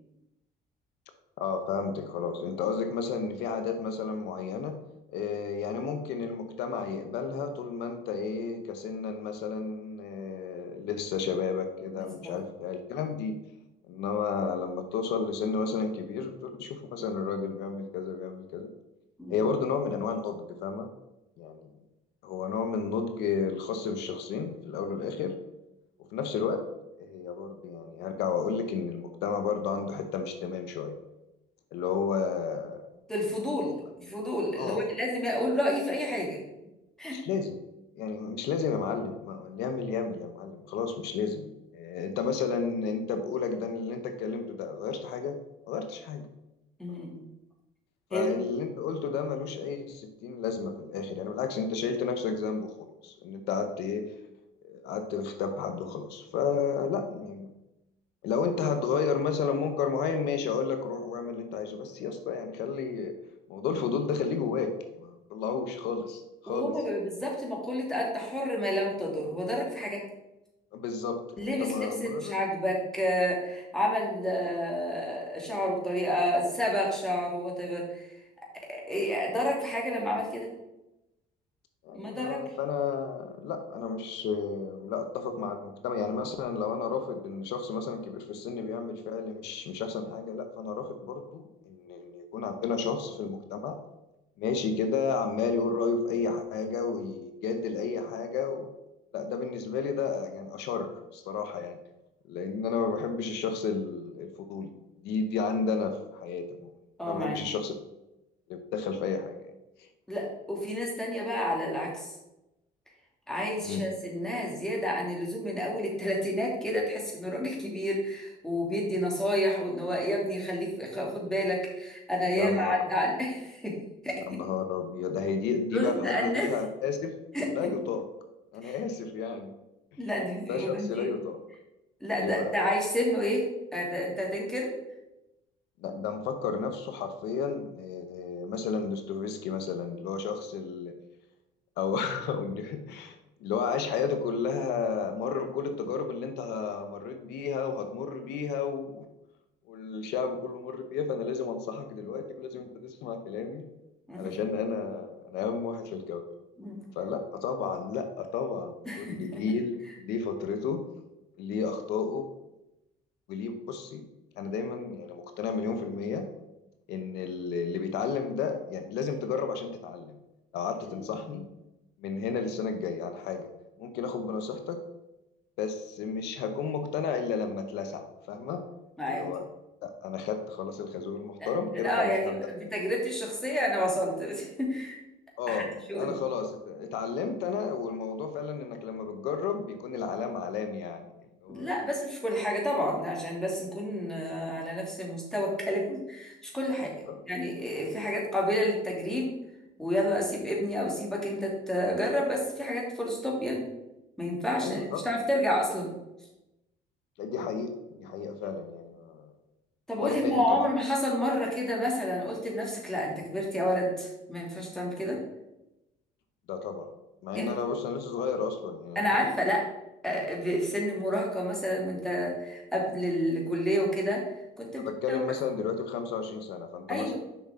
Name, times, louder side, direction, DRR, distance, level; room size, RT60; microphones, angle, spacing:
voice 1, 1.4-4.8 5.1-13.3 13.9-18.7 19.3-20.9 21.4-21.7 22.2-25.4 26.0-26.6 27.0-31.0 31.7-32.9 34.6-34.8 37.1-37.6 38.0-45.4 45.7-46.2 48.1-52.7 53.0-54.1 54.6-57.5 58.2-63.1 63.5-66.8 70.7-72.4 81.8-93.8 94.4-98.7 99.1-101.8 102.3-104.7 105.0-106.7 107.0-107.7 108.5-109.5 109.8-109.9 113.6-113.8 122.3-122.7 124.3-127.2 127.5-128.0 128.5-129.5 130.5-131.4 132.2-132.5 135.8-141.0 141.8-143.2 143.4-149.1 149.7-153.6 154.1-156.2 157.0-160.8 161.4-162.3 163.3-164.0 164.4-166.3 166.9-170.2 170.5-171.4 172.0-173.5 173.8-174.8 175.6-178.7 179.1-179.4 179.8-182.4 185.4-191.1 191.4-191.7 197.1-197.2 204.6-205.1 207.2-209.3 210.0-210.7 216.5-216.9 217.2-219.1 224.8-227.1, left 6 dB, 85° left, 7 dB, 0.8 m, -32 dB
voice 2, 33.1-36.4 37.0-37.2 46.8-47.2 48.1-48.3 66.5-70.0 71.4-78.2 78.7-80.5 81.9-82.4 107.0-107.4 110.1-112.1 113.3-123.7 124.0-124.4 125.7-126.5 127.3-127.5 128.6-128.7 130.0-131.1 132.0-133.5 133.7-134.7 154.1-154.3 156.6-156.8 158.9-159.4 170.9-171.1 179.0-179.2 181.4-181.5 181.8-185.0 185.5-185.6 185.9-186.2 191.5-196.9 197.3-199.3 199.8-203.6 204.2-205.9 209.9-215.2 217.3-217.5 219.0-219.6 220.0-225.2 226.9-227.2, left 1 dB, 5° left, -3 dB, 2.5 m, -30 dB
7.1 x 5.8 x 3.7 m, 0.91 s
cardioid pair, 110°, 17 cm